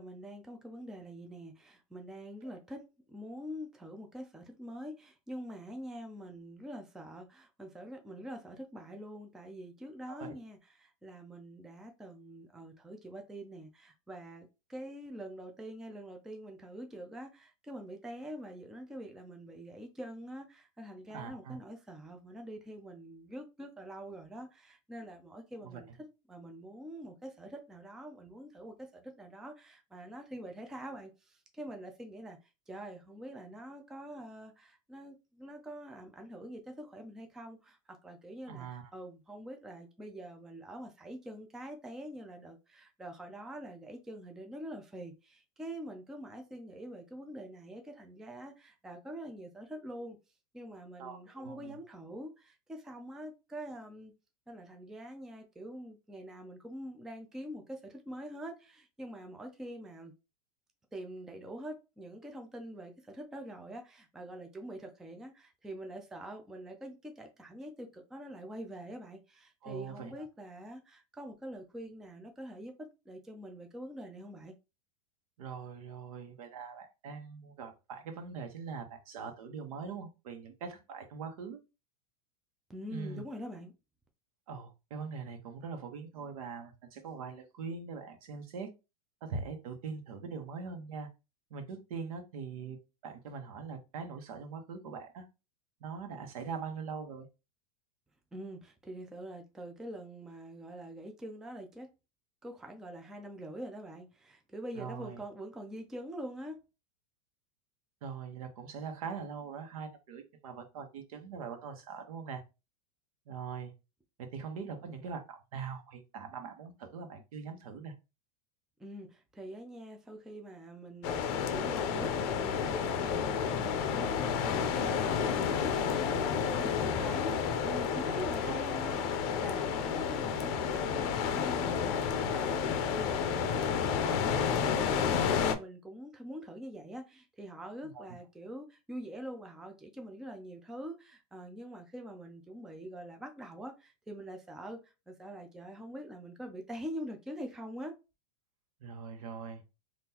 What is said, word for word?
Mình đang có một cái vấn đề là vậy nè, mình đang rất là thích muốn thử một cái sở thích mới, nhưng mà á nha, mình rất là sợ, mình sợ rất mình rất là sợ thất bại luôn. Tại vì trước đó Rồi, nha, là mình đã từng, ờ, thử trượt patin nè, và cái lần đầu tiên ngay lần đầu tiên mình thử trượt á, cái mình bị té và dẫn đến cái việc là mình bị gãy chân á, nên thành ra đó là một cái à, nỗi sợ mà nó đi theo mình rất rất là lâu rồi đó. Nên là mỗi khi mà ủa, vậy mình thích mà mình muốn một cái sở thích nào đó, mình muốn thử một cái sở thích nào đó mà nó thiên về thể thao bạn, cái mình lại suy nghĩ là "Trời, hông biết là nó có, ơ, nó nó có làm ảnh hưởng gì tới sức khỏe mình hay không?" Hoặc là, kiểu như là, à, ừ, hông biết là bây giờ mà lỡ mà sẩy chân cái té như là đợt đợt hồi đó là gãy chân thì đi nó rất là phiền. Cái mình cứ mãi suy nghĩ về cái vấn đề này á, cái thành ra á là có rất là nhiều sở thích luôn, nhưng mà rồi mình hông có luôn, dám thử. Cái xong á, cái, ờm nên là thành ra á nha, kiểu, ngày nào mình cũng đang kiếm một cái sở thích mới hết, nhưng mà mỗi khi mà tìm đầy đủ hết những cái thông tin về cái sở thích đó rồi á, và, gọi là, chuẩn bị thực hiện á, thì mình lại sợ, mình lại có cái cả cảm giác tiêu cực đó nó lại quay về á bạn. Thì ồ, hông vậy biết là á có một cái lời khuyên nào nó có thể giúp ích được cho mình về cái vấn đề này hông bạn? rồi, rồi, vậy là bạn đang gặp phải cái vấn đề chính là bạn sợ thử điều mới, đúng hông? Vì những cái thất bại trong quá khứ. Ừm, Ừm, đúng rồi đó bạn. ồ, cái vấn đề này cũng rất là phổ biến thôi và mình sẽ có một vài lời khuyên để bạn xem xét có thể tự tin thử cái điều mới hơn nha. Nhưng mà trước tiên á thì bạn cho mình hỏi là cái nỗi sợ trong quá khứ của bạn á, nó đã xảy ra bao nhiêu lâu rồi? Ừm, thì thiệt sự là từ cái lần mà, gọi là, gãy chân đó là chắc có khoảng, gọi là, hai năm rưỡi rồi đó bạn, kiểu, bây giờ nó vẫn Rồi, còn vẫn còn di chứng luôn á. rồi, vậy là cũng xảy ra khá là lâu rồi đó, hai năm rưỡi nhưng mà vẫn còn di chứng và vẫn còn sợ, đúng hông nè? Rồi, vậy thì không biết là có những cái hoạt động nào hiện tại mà bạn muốn thử mà bạn chưa dám thử nè? Ừm, thì á nha, sau khi mà mình, kiểu như là, mất mất cái chân xong rồi á, thì mình cũng đã thử đi tập gym nè, và tập thể dục truyền thống, ừm, cũng rất là hay luôn á. Và những cái hoạt động này á, khi mà mình làm á, và cái người yêu của mình á, họ thấy là, ờ, mình cũng th muốn thử như vậy á, thì họ rất là, kiểu, vui vẻ luôn và họ chỉ cho mình rất là nhiều thứ. Ờ, nhưng mà khi mà mình chuẩn bị, gọi là, bắt đầu á, thì mình lại sợ, mình sợ là, trời ơi, hông biết là mình có bị té giống đợt trước hay không á. Rồi, rồi.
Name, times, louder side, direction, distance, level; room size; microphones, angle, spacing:
voice 1, 0.0-32.4 32.7-50.2 50.5-54.1 54.5-60.1 60.9-74.6 82.7-83.7 98.3-101.9 102.4-106.6 118.8-147.9, right 1 dB, 5° right, 0.3 m, -45 dB
voice 2, 10.0-10.3 21.1-21.6 25.6-26.0 38.5-38.9 51.0-51.8 69.6-70.1 75.4-81.6 82.9-83.2 84.5-88.7 89.2-91.1 91.5-92.8 93.0-95.2 95.8-97.3 104.7-105.2 108.0-112.4 113.3-113.7 114.2-117.9 125.9-126.0 128.4-128.7 137.8-138.1 148.8-149.6, right 5 dB, 75° right, 1.0 m, -42 dB
sound 1, 121.0-135.5, left 7 dB, 45° left, 0.6 m, -31 dB
3.7 x 2.5 x 2.8 m
supercardioid pair, 150°, 19 cm